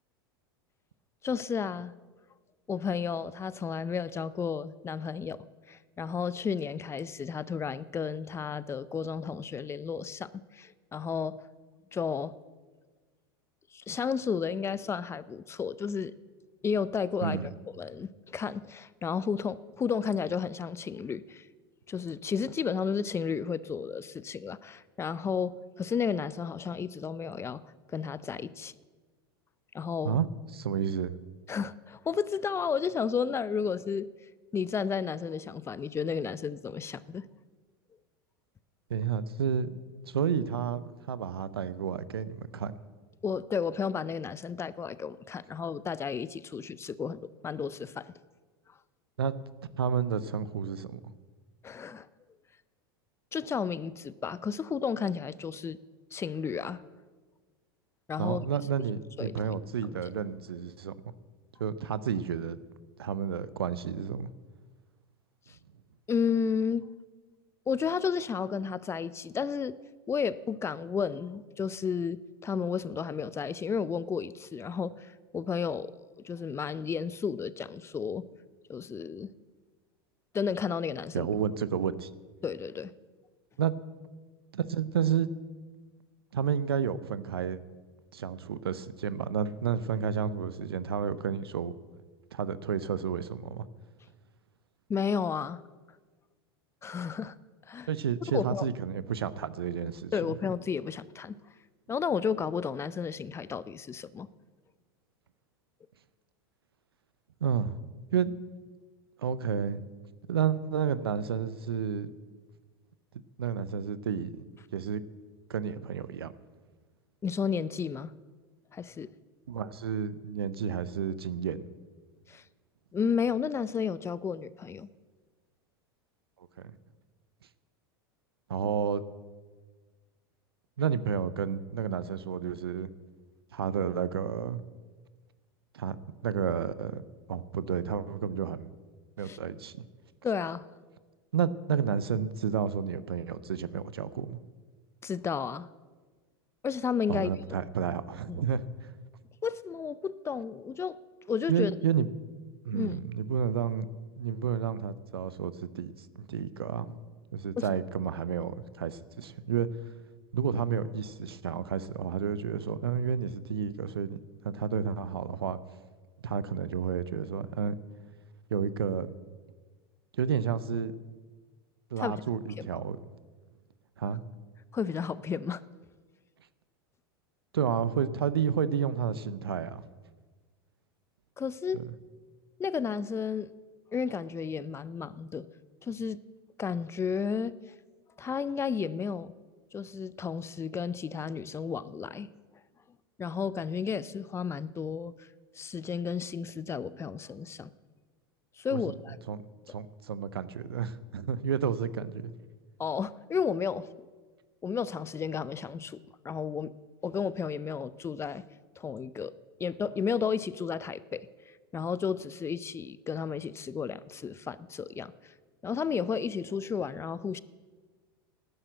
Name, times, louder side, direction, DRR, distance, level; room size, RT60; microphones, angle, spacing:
voice 1, 1.2-1.9 2.7-11.4 11.9-12.3 13.7-16.1 16.6-17.5 17.8-21.5 21.9-27.6 27.9-28.7 29.7-30.2 31.5-34.1 34.5-37.3 43.2-48.1 51.6-52.1 53.3-55.8 56.1-56.8 58.1-58.4 59.2-59.6 59.8-60.0 65.5-65.6 66.1-66.9 67.7-69.8 70.1-75.9 76.2-78.2 78.7-79.3 80.3-81.3 82.4-82.9 94.9-95.6 96.8-97.3 97.7-97.9 98.3-98.7 100.1-101.4 101.9-104.3 117.2-118.1 118.7-119.1 122.3-122.4 122.9-124.9 139.2-139.4 140.2-140.6 145.0-145.7 146.6-147.3 148.3-148.4 149.4-151.0 151.3-151.7 152.7-153.0 157.6-157.7 172.0-172.2 172.6-172.7 174.7-175.6 181.4-181.8 182.6-183.5 183.9-185.5 185.8-186.2 186.6-187.5 188.2-189.3 189.7-192.3 193.2-195.3 195.5-197.7 198.6-199.2 202.8-203.9 204.6-206.7 207.0-208.4 208.8-215.3 215.6-217.4, left 6 dB, 20° left, 18 dB, 0.5 m, -32 dB
voice 2, 30.5-31.2 38.9-42.7 49.2-49.4 49.8-51.0 58.2-61.0 61.6-62.6 63.0-64.3 81.1-82.1 83.6-83.7 84.5-85.3 86.3-87.6 88.1-91.7 92.3-93.7 97.9-100.1 107.4-107.8 108.1-108.3 109.2-109.9 110.3-112.1 113.4-114.4 114.7-115.0 115.5-116.3 119.5-121.6 126.6-126.7 128.5-129.0 130.8-132.9 133.5-134.6 135.7-136.0 136.2-137.0 137.3-138.7 139.2-139.7 141.3-144.4 147.1-148.6 151.5-152.1 152.6-153.9 154.2-155.9 156.3-157.0 157.3-159.7 160.3-164.2 164.4-165.6 166.2-167.8 168.5-169.1 170.1-170.9 171.9-173.0 174.0-174.2 177.5-179.8 181.7-181.8 198.7-198.8 199.3-199.4 199.7-202.3, right 7 dB, 90° right, 17 dB, 0.6 m, -31 dB
12.0 x 10.0 x 8.0 m, 1.4 s
hypercardioid pair, 95°, 12 cm